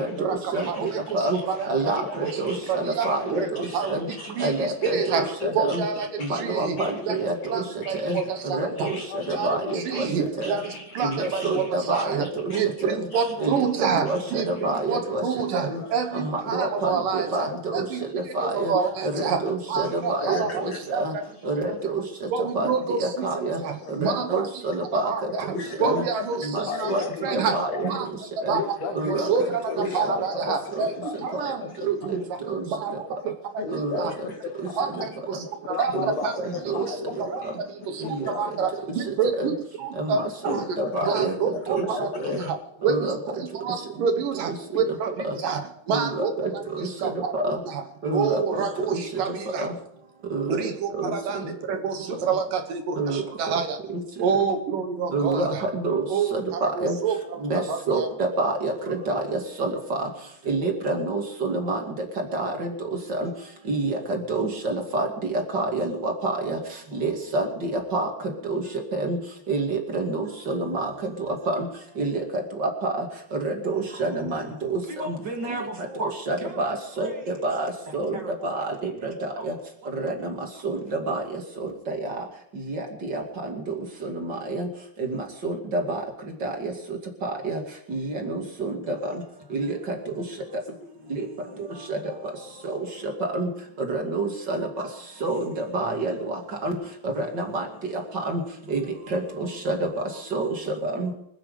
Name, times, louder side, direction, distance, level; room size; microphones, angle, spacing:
voice 1, 0.5-12.6 13.1-16.5 17.2-18.1 18.7-19.4 19.7-21.5 23.5-24.1 25.5-26.4 26.7-28.0 28.5-32.5 32.9-33.0 33.6-35.1 35.6-37.6 38.0-39.1 39.8-39.9 40.4-42.5, left 6 dB, 90° left, 1.4 m, -37 dB
voice 2, 1.7-3.4 3.9-4.1 4.4-5.8 6.2-7.6 8.0-8.2 8.5-9.0 9.4-10.1 11.0-12.2 13.4-15.2 15.5-15.8 16.1-17.8 18.3-18.7 19.0-20.4 21.0-21.1 21.4-21.5 21.9-22.0 22.6-22.7 23.0-23.6 24.0-25.0 25.8-26.0 26.9-27.0 27.3-27.9 28.4-28.6 28.9-29.5 29.8-29.9 30.8-30.9 32.5-32.6 33.7-34.1 35.9-36.0 36.7-36.8 38.0-38.3 39.4-39.5 40.0-40.1 40.4-40.6 40.9-41.3 41.7-41.9 42.3-42.4 42.8-43.1 45.9-46.5 47.3-47.6 48.0-48.4 48.9-49.0 50.3-50.6 51.0-51.1 53.0-53.2 55.1-55.5 55.8-56.0 56.3-57.0 57.5-57.6 57.9-58.0 58.4-59.7 60.5-61.8 62.3-62.7 63.2-63.3 63.7-65.1 65.5-66.6 66.9-68.1 68.5-68.6 68.9-69.2 69.5-70.9 71.5-71.6 72.0-72.2 72.6-72.7 73.4-74.4 74.7-75.6 76.0-77.1 77.4-78.1 78.4-78.5 79.0-79.1 80.0-80.1 80.6-80.8 81.1-81.2 81.9-82.0 82.7-83.2 84.0-84.7 85.0-86.0 86.4-86.5 87.2-87.6 87.9-88.7 89.5-89.7 91.2-91.3 91.9-92.0 93.3-93.5 93.8-94.7 95.2-95.4 95.7-96.1 96.6-96.8 97.2-97.6 98.2-98.4 98.7-98.8 99.1-99.8 100.3-100.5 101.0-101.1, right 2 dB, 35° right, 2.5 m, -27 dB
voice 3, 2.7-3.1 3.4-3.5 3.7-4.0 4.4-5.3 5.6-6.1 6.4-6.8 7.1-7.2 7.5-7.9 8.5-8.9 9.4-9.6 9.9-10.6 11.0-18.0 18.7-19.4 19.7-20.6 20.9-21.0 22.3-23.1 23.6-23.7 24.0-24.5 24.9-25.5 25.8-26.9 27.2-27.6 27.8-28.1 28.5-28.6 29.1-29.5 29.9-30.9 31.2-31.6 31.9-32.2 32.8-32.9 34.0-34.1 34.8-34.9 35.8-36.3 37.2-37.4 38.4-38.7 39.0-39.5 39.8-40.6 41.1-42.1 42.8-43.1 43.6-45.1 45.4-45.6 45.9-46.3 47.0-47.3 48.1-49.6 50.5-52.0 52.3-52.8 53.4-53.8 54.2-55.6 56.1-56.3 56.6-57.2 57.7-58.1, right 6 dB, 65° right, 2.6 m, -27 dB
25.5 x 8.9 x 5.1 m
omnidirectional pair, 4.5 m